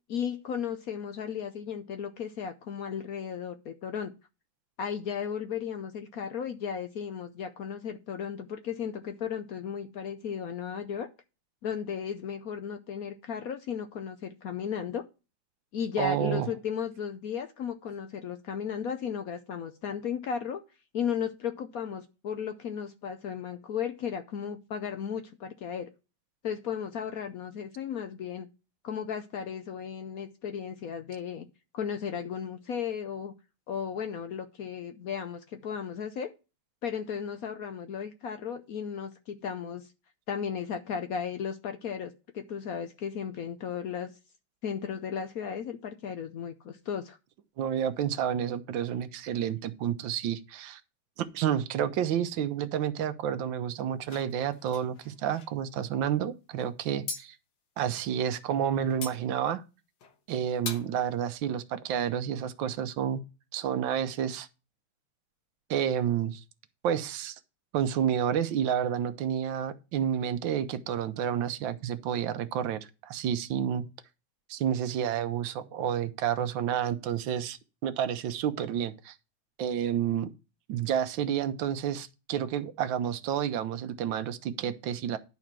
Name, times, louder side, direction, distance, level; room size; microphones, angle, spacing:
voice 1, 0.1-4.1 4.8-11.1 11.6-15.0 15.7-20.6 20.9-25.9 26.4-28.5 28.8-31.5 31.7-33.3 33.7-36.3 36.8-39.9 40.3-44.1 44.6-47.2, left 7 dB, 65° left, 0.9 m, -35 dB
voice 2, 16.0-16.5 47.6-50.8 51.2-57.4 57.8-59.6 60.3-63.2 63.5-64.5 65.7-66.4 66.8-67.4 67.7-73.9 74.5-79.1 79.6-80.3 80.7-85.2, right 9 dB, 80° right, 1.5 m, -30 dB
sound 1, 54.0-55.5 57.1-57.2 58.9-59.2 60.0-60.2 60.7-60.9, left 4 dB, 80° left, 1.9 m, -40 dB
10.5 x 4.2 x 6.0 m
omnidirectional pair, 2.0 m